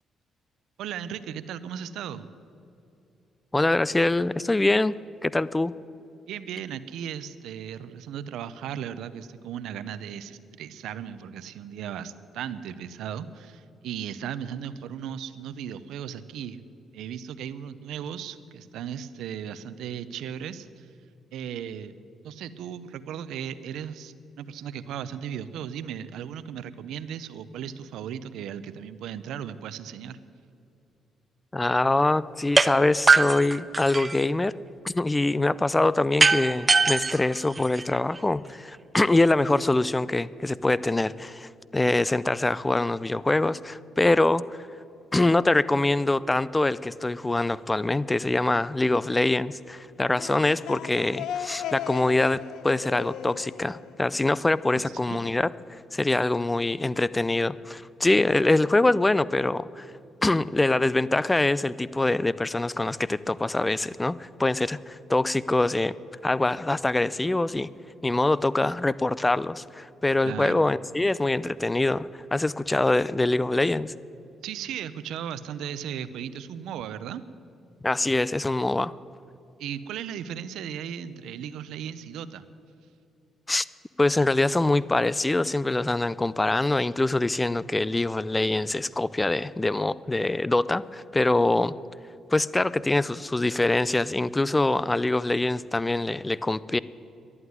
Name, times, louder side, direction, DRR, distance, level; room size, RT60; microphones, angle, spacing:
voice 1, 0.8-2.3 6.3-16.6 16.9-20.9 21.3-22.0 22.2-30.2 54.7-55.2 70.2-70.7 74.4-77.2 79.6-82.5, right 9 dB, 85° right, 13 dB, 0.7 m, -36 dB
voice 2, 3.5-4.9 5.2-5.7 31.5-34.6 34.8-44.6 45.1-55.5 55.9-59.9 60.2-65.9 66.2-67.7 68.0-73.9 77.8-78.9 83.5-83.6 84.0-91.8 92.3-96.8, left 2 dB, 15° left, 19 dB, 0.4 m, -24 dB
sound 1, 32.6-32.7 33.1-34.3 36.2-38.2, right 4 dB, 25° right, 0.6 m, -21 dB
sound 2, 50.0-54.7, left 10 dB, 80° left, 0.4 m, -37 dB
11.5 x 11.0 x 9.6 m, 2.7 s
cardioid pair, 90°, 0 cm